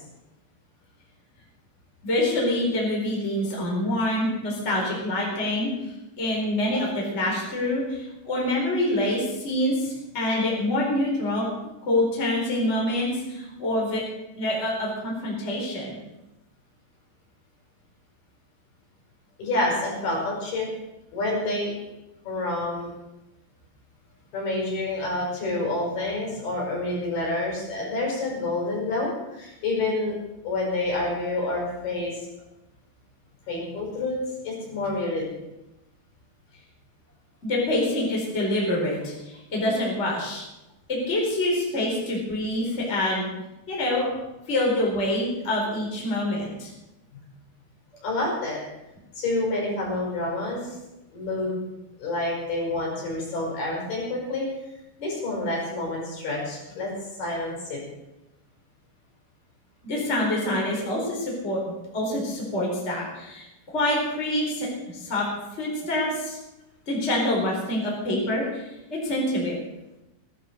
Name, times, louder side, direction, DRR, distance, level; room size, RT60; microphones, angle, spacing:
voice 1, 2.0-5.7 6.2-11.5 11.9-14.0 14.4-16.0 37.4-40.4 40.9-43.3 43.7-44.1 44.5-46.7 59.8-63.4 63.7-64.7 65.0-65.2 65.6-66.4 66.9-68.6 68.9-69.6, left 1 dB, 15° left, -3 dB, 4.2 m, -26 dB
voice 2, 13.2-13.7 19.4-20.7 21.1-21.7 22.2-22.9 24.3-30.2 30.4-32.1 33.5-34.2 34.4-35.3 48.0-48.6 49.2-50.6 51.1-51.6 52.0-54.5 55.0-56.9 57.2-57.8, left 2 dB, 55° left, -3 dB, 7.1 m, -28 dB
17.5 x 11.5 x 6.5 m, 0.96 s
omnidirectional pair, 5.3 m